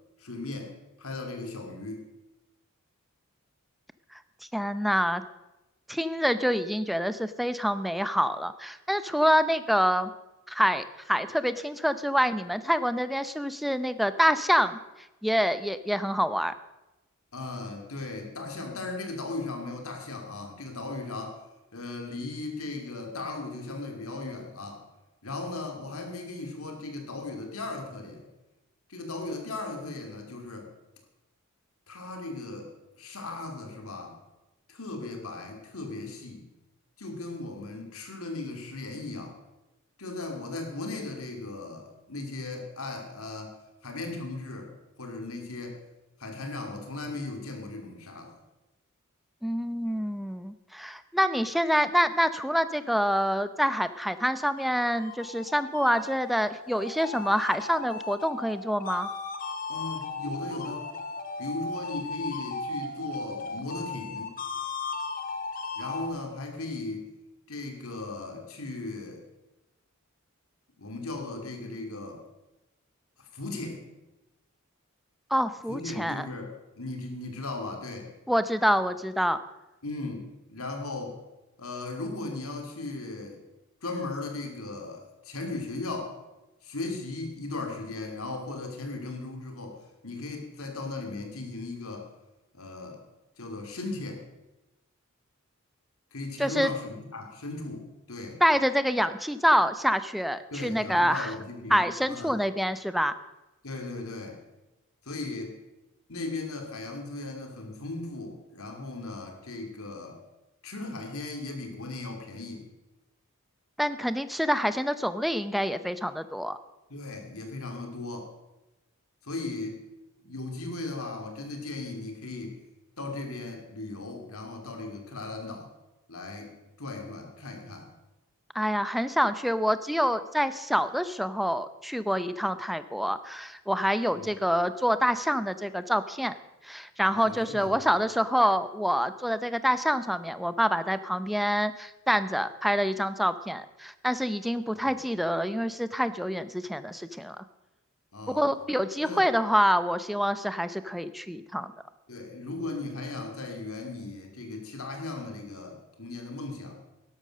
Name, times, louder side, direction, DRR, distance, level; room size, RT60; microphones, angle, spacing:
voice 1, 0.2-2.1 17.3-21.4 21.7-24.8 25.2-28.3 28.9-30.7 31.9-32.7 33.0-34.2 34.7-36.5 37.0-39.4 40.0-43.5 43.8-44.7 45.0-45.8 46.2-48.4 59.7-60.9 61.4-64.4 65.7-67.0 67.5-69.2 70.8-72.2 73.2-73.9 75.7-76.5 76.7-78.1 79.8-81.2 81.6-83.4 83.8-86.2 86.6-92.1 92.5-93.0 93.4-94.3 96.1-98.4 100.5-102.4 103.6-104.4 105.0-105.5 106.1-110.2 110.6-112.6 116.9-118.3 119.2-119.8 120.2-122.6 123.0-125.7 126.1-126.5 126.8-127.9 134.1-134.3 137.1-137.9 144.8-145.0 148.1-148.5 149.0-149.3 152.1-156.8, left 2 dB, 75° left, 3 dB, 2.9 m, -37 dB
voice 2, 4.5-5.2 5.9-10.1 10.5-14.8 15.2-16.5 49.4-59.1 75.3-76.3 78.3-79.4 96.4-96.7 98.4-101.3 101.7-103.1 113.8-116.6 128.5-136.3 136.6-147.4 148.3-151.7, equal, ahead, 12 dB, 0.6 m, -26 dB
sound 1, 54.4-66.1, left 4 dB, 40° left, 1.4 m, -37 dB
12.5 x 11.5 x 6.5 m, 1.0 s
head